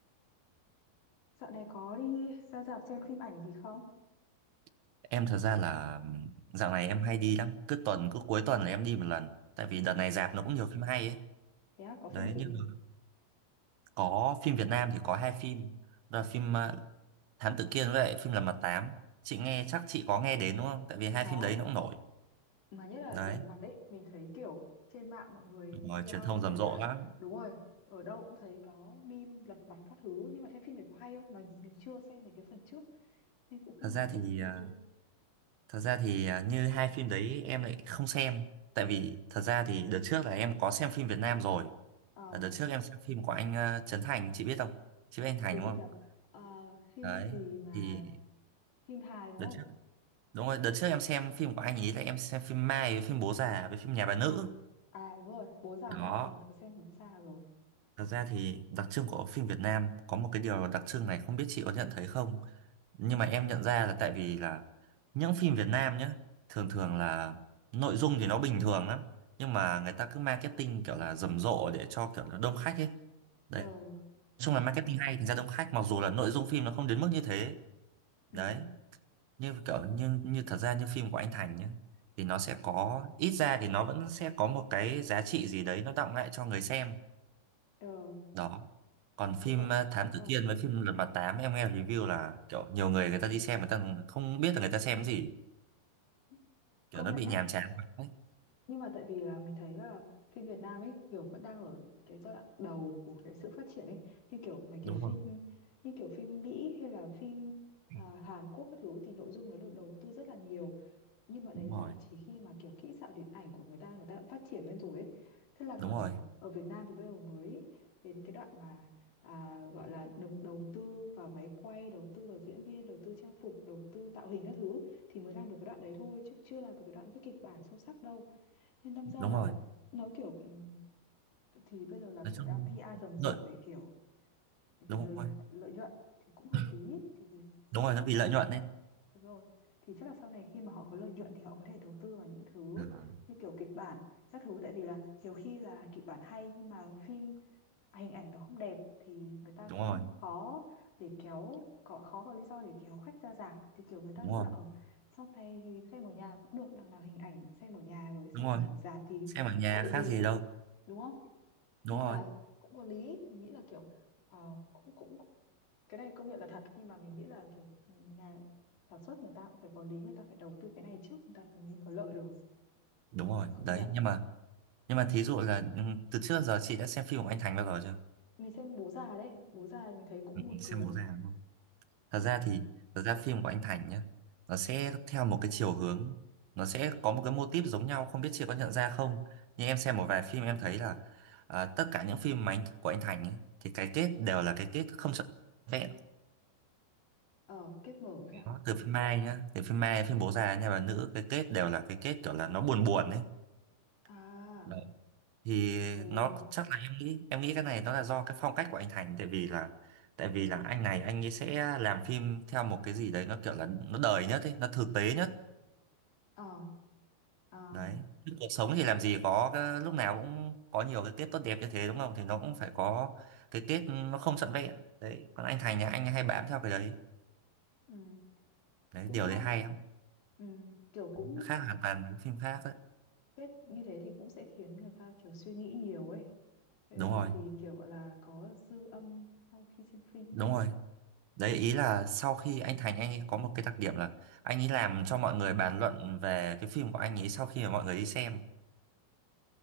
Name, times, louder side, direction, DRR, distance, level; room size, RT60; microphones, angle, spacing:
voice 1, 1.4-3.8 10.0-10.1 11.8-12.5 21.2-21.6 22.7-24.6 24.9-26.8 27.2-32.9 33.5-34.7 42.2-42.5 45.5-45.9 46.3-48.1 48.9-49.7 54.2-54.4 54.9-57.4 73.6-74.0 78.3-78.7 87.8-88.3 89.6-89.7 90.0-90.4 97.0-97.4 98.7-105.4 105.8-107.6 107.9-110.8 111.3-117.7 118.0-118.9 119.2-128.2 128.6-129.5 129.9-130.8 131.5-134.0 134.8-135.9 136.3-137.5 138.0-138.5 139.1-139.5 139.9-144.1 144.3-147.4 147.9-154.7 155.1-159.4 159.7-160.2 160.9-161.2 161.9-162.3 162.6-163.9 164.3-165.2 165.9-168.5 168.9-172.3 173.2-173.9 178.4-180.9 182.4-182.6 197.5-198.5 204.1-204.8 206.0-206.4 216.4-216.7 217.5-218.0 227.9-228.2 229.1-229.5 230.4-231.5 233.4-236.3 236.9-240.4, left 4 dB, 70° left, 2 dB, 5.6 m, -45 dB
voice 2, 5.1-11.3 12.1-12.7 14.0-15.8 16.1-16.8 17.4-19.0 19.3-22.0 23.1-23.5 25.8-27.1 33.8-34.7 35.7-38.5 38.8-41.7 42.3-44.8 45.1-45.8 47.0-47.4 47.8-48.1 49.4-49.5 50.3-54.6 55.9-56.3 58.0-62.5 63.0-64.7 65.2-66.2 66.5-67.4 67.7-69.1 69.4-73.0 73.5-73.7 74.4-77.6 78.3-78.7 79.4-81.8 82.2-87.0 88.4-88.7 89.2-95.4 96.9-98.1 104.9-105.2 111.6-112.0 115.8-116.1 129.2-129.6 132.3-132.7 133.2-133.4 134.9-135.4 136.5-136.7 137.7-138.7 142.8-143.1 149.7-150.1 154.2-154.6 158.4-158.8 159.4-160.4 161.9-162.2 173.1-174.2 174.9-178.0 180.5-181.4 182.1-182.7 183.0-184.1 184.5-186.2 186.6-189.3 189.6-195.2 195.7-196.0 198.5-203.3 204.7-204.9 205.5-215.4 217.7-227.0 228.9-229.8 231.4-232.8 237.0-237.4 240.3-240.8 241.4-248.5, right 10 dB, 85° right, 12 dB, 3.6 m, -33 dB
29.5 x 16.0 x 7.2 m, 1.0 s
omnidirectional pair, 5.3 m